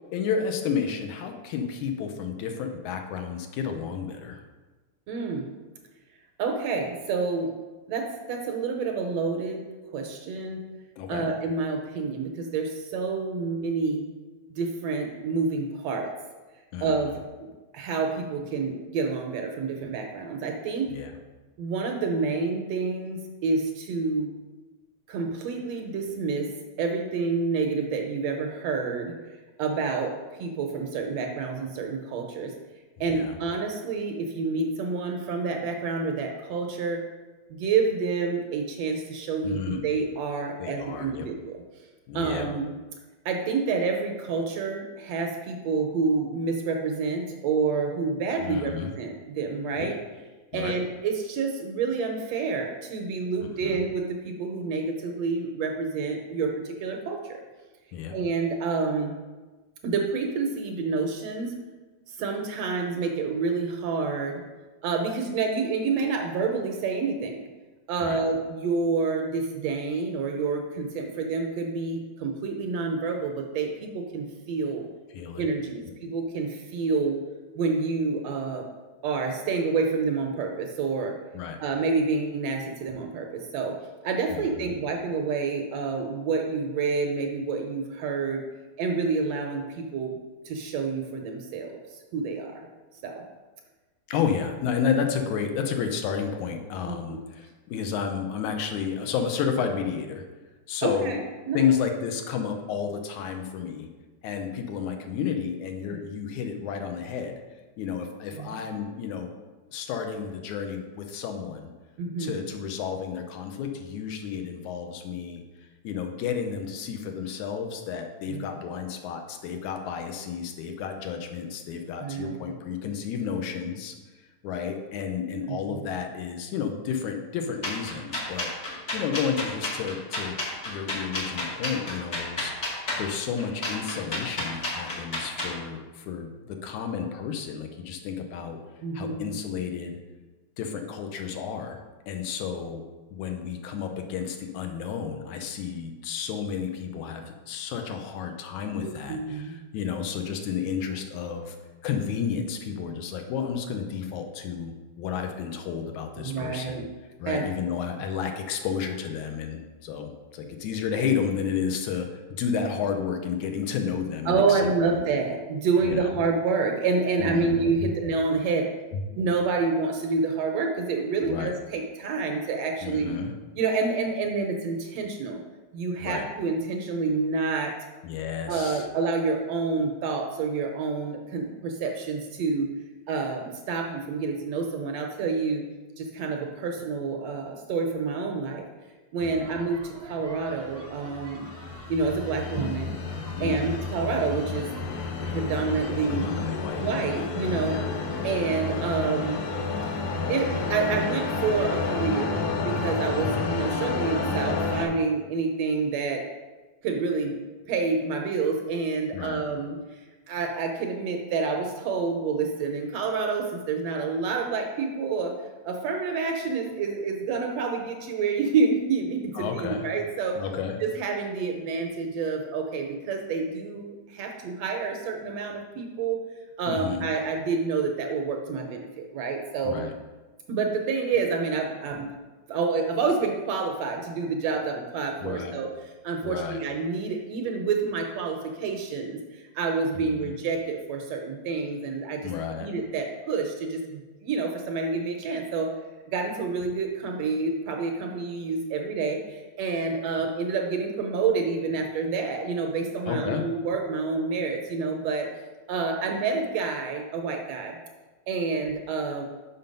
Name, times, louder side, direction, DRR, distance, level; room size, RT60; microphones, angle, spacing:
voice 1, 0.1-4.4 11.0-11.3 16.7-16.9 20.9-21.1 33.0-33.4 39.4-39.8 40.6-41.3 42.1-42.5 48.4-48.9 49.8-49.9 50.5-50.7 53.6-53.8 57.9-58.2 68.0-68.2 75.1-75.4 81.3-81.6 84.3-84.7 94.1-100.2 100.7-101.2 101.5-103.9 104.2-107.3 107.8-109.3 109.7-111.7 112.2-115.4 115.8-124.0 124.4-128.5 128.9-130.4 130.7-138.6 138.9-140.0 140.6-141.8 142.1-142.8 143.1-151.6 151.8-156.8 157.2-165.0 165.8-166.1 167.2-167.6 168.9-169.2 171.2-171.5 172.8-173.3 176.0-176.3 178.0-178.8 189.2-189.6 193.4-193.8 196.1-196.8 197.1-197.2 197.7-197.9 209.1-209.4 219.3-219.8 220.4-220.8 226.7-227.1 229.6-229.9 235.2-235.5 236.2-236.6 239.9-240.3 242.2-242.7 253.1-253.4, left 7 dB, 85° left, 5 dB, 2.2 m, -31 dB
voice 2, 5.1-5.5 6.4-7.5 7.9-9.6 9.9-10.6 11.1-14.1 14.5-16.1 16.8-20.9 21.6-24.3 25.1-26.5 26.8-29.2 29.6-32.5 33.0-37.0 37.5-41.6 42.1-42.7 43.2-50.0 50.5-57.4 58.1-59.1 59.8-61.5 62.1-64.4 64.8-67.5 67.9-74.9 75.4-77.2 77.5-78.7 79.0-81.1 81.6-83.7 84.0-88.4 88.8-90.2 90.4-91.8 92.1-92.7 93.0-93.2 96.9-97.2 100.8-101.6 108.3-108.6 112.0-112.4 118.3-118.5 122.0-122.4 125.3-125.9 138.8-139.4 148.8-149.6 156.2-156.8 157.2-157.4 164.2-168.7 169.2-173.2 173.5-175.4 175.7-177.7 178.5-182.7 183.1-185.6 186.0-188.7 189.1-191.5 191.9-193.0 193.4-194.7 195.3-196.4 196.8-197.8 198.2-199.4 200.3-202.3 202.6-206.2 206.8-207.4 207.7-215.4 215.6-220.4 220.8-226.2 226.6-229.8 230.5-232.1 232.5-242.3 242.6-245.7 246.1-255.3 255.7-257.8 258.3-259.3, right 4 dB, 75° right, 3 dB, 1.7 m, -28 dB
sound 1, 127.6-135.6, left 1 dB, 50° left, 0.8 m, -32 dB
sound 2, 189.3-205.0, right 2 dB, 50° right, 0.9 m, -46 dB
sound 3, 190.7-204.8, left 4 dB, 70° left, 1.3 m, -30 dB
5.7 x 5.6 x 5.2 m, 1.2 s
omnidirectional pair, 3.3 m